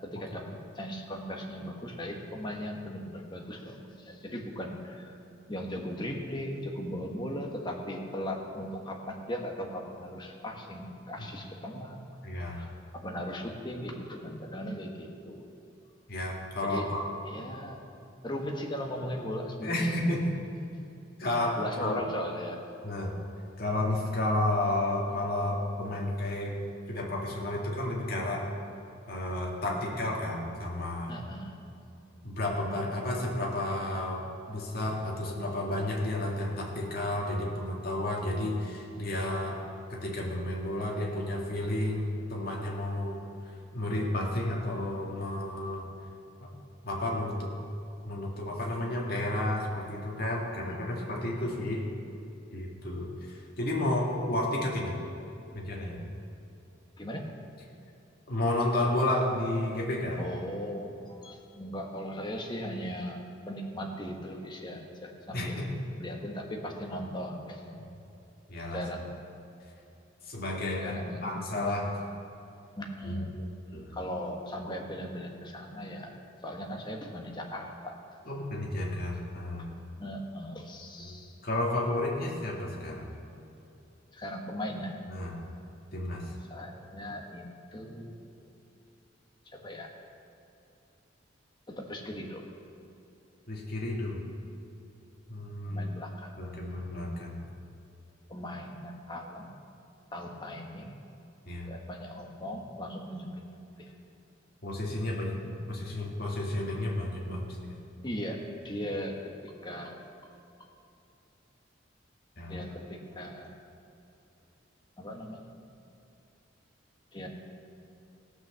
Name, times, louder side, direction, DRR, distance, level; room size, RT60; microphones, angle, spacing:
voice 1, 0.0-5.2 5.5-12.1 12.5-15.5 16.6-16.9 17.2-17.8 18.2-19.9 21.6-22.6 31.1-31.6 50.7-51.0 51.3-51.6 57.0-57.3 60.2-67.9 68.7-69.2 70.8-71.7 72.8-73.4 73.9-78.0 80.0-81.4 84.1-85.0 86.5-88.4 89.5-89.9 91.7-92.5 95.7-96.3 98.3-99.5 100.1-101.0 101.6-103.5 103.8-103.9 108.0-110.0 110.6-110.7 112.5-113.6 115.0-115.5 117.1-117.3, equal, 25° left, 1 dB, 1.3 m, -38 dB
voice 2, 12.2-12.6 16.1-17.1 19.6-20.3 21.2-22.0 22.8-23.2 23.6-26.6 26.9-28.5 29.1-31.2 32.2-39.6 39.9-43.3 43.7-45.9 46.4-46.5 46.8-47.5 48.0-51.9 52.5-55.0 55.5-56.0 58.3-60.2 65.3-65.6 68.5-68.8 70.3-71.9 73.0-73.4 73.7-73.9 78.3-79.8 81.0-81.2 81.4-83.1 85.1-85.3 85.9-86.3 93.5-94.2 95.3-95.9 96.4-97.4 101.5-101.7 104.6-107.7 112.4-112.5, left 1 dB, 50° left, -2 dB, 2.0 m, -32 dB
16.5 x 6.1 x 6.8 m, 2.8 s
head